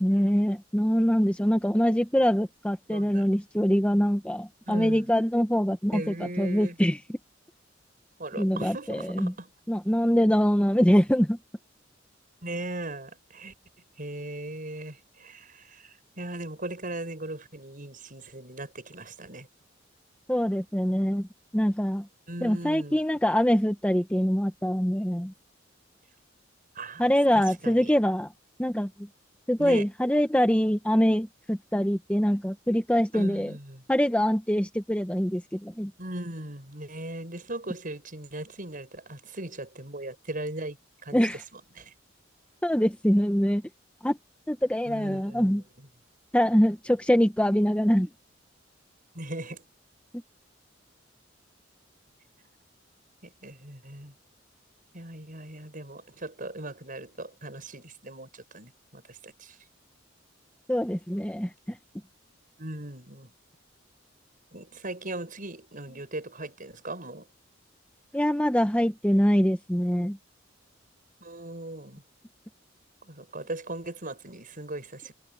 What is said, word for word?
ねえ、なんなんでしょう。なんか同じクラブ使ってるのに飛距離がなんか、アメリうん。カの方がなぜか飛ぶっえてー、あら。いうのがあって、な、なんでだろうな、みたいな。ねえ。へえ。いや、でもこれからね、ゴルフにいいシーズンになってきましたね。そうですよね。なんか、うでも最ん。近なんか雨降ったりっていうのもあったんで、あ晴れあ、が続確かに。けば、なんか、すごいね。晴れたり雨降ったりってなんか繰り返しうてんで、ん。晴れが安定してくればいいんですけどね。うん。ねえ。で、そうこうしてるうちに夏になると暑すぎちゃってもうやってられない感じですもんね。そうですよね。あったとかいいうん。のよ。た直射日光浴びながら。ねえ。えーいやいやいや、でもちょっと上手くなると楽しいですね、もうちょっとね、私たち。そうですね。うん。最近はもう次の予定とか入ってるんですか、もいや、まだ入ってないですね。う。うん。そっかそっか、私今月末にすごい久し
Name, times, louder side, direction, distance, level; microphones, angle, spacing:
voice 1, 0.0-7.0 8.4-9.3 9.7-11.4 20.3-21.3 21.5-22.1 22.4-25.3 27.0-28.3 28.6-29.1 29.5-33.5 33.9-35.9 41.1-41.4 42.6-43.6 44.0-44.2 44.5-45.6 46.3-48.1 60.7-61.8 68.1-70.2, equal, 5° left, 1.1 m, -24 dB
voice 2, 2.9-3.3 4.7-5.1 5.9-6.8 8.2-9.5 12.4-13.5 14.0-19.5 22.3-23.2 26.8-27.0 27.4-27.9 29.6-29.9 33.1-33.8 36.0-40.8 41.0-41.2 41.5-41.9 44.9-45.6 49.1-49.6 53.2-54.1 54.9-59.6 62.6-63.3 64.5-67.3 71.2-72.0 73.0-75.1, right 2 dB, 45° right, 6.8 m, -38 dB
head